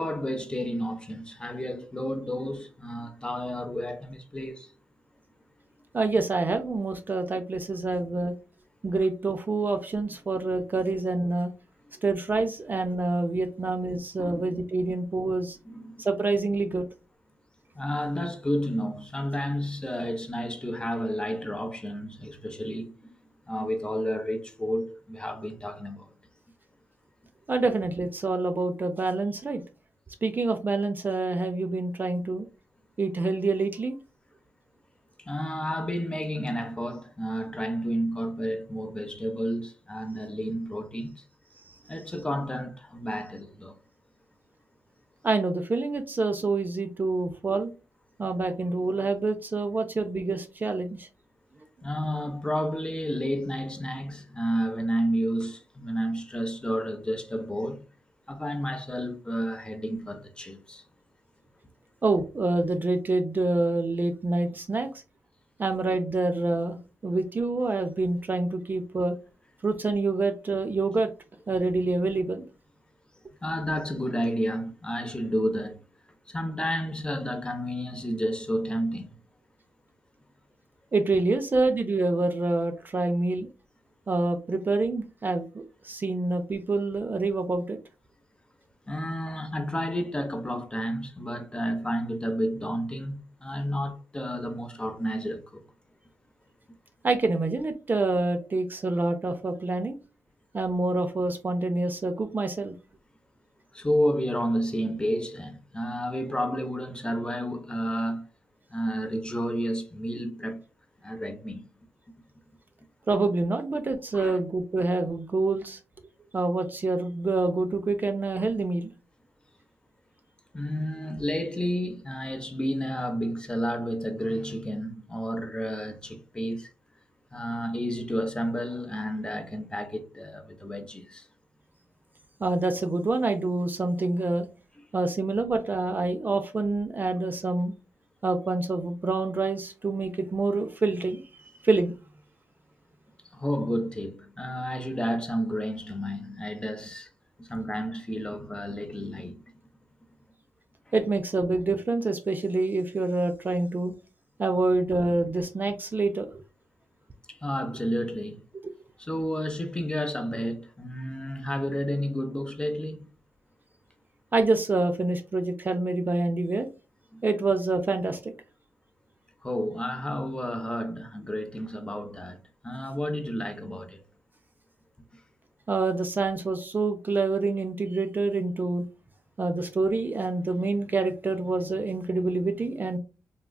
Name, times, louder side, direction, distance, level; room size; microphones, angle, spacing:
voice 1, 0.0-4.7 14.2-14.5 15.7-15.9 17.7-23.2 23.5-26.1 35.2-41.2 41.9-43.7 51.8-57.8 58.3-60.8 73.4-75.8 76.3-79.2 88.9-95.6 103.7-108.3 108.7-110.6 111.0-111.7 114.1-114.4 120.5-126.7 127.3-131.3 143.3-147.1 147.4-149.4 157.3-158.4 159.0-163.1 167.1-167.2 169.4-172.4 172.6-174.0, equal, 15° left, 0.6 m, -31 dB
voice 2, 5.9-8.3 8.8-11.5 12.0-15.6 16.0-16.9 27.5-29.6 30.2-32.5 33.0-33.9 41.7-41.8 45.2-47.7 48.2-51.1 62.0-64.9 65.6-69.2 69.6-71.1 71.5-72.5 80.9-83.5 84.1-87.8 97.0-100.0 100.5-102.7 113.1-115.8 116.3-118.9 132.4-134.5 134.9-137.7 138.2-141.2 141.6-141.9 150.9-153.9 154.4-156.3 158.6-158.7 164.3-166.7 167.2-168.3 175.7-178.8 179.4-183.0, right 3 dB, 30° right, 0.4 m, -27 dB
3.5 x 2.3 x 2.2 m
cardioid pair, 75°, 6 cm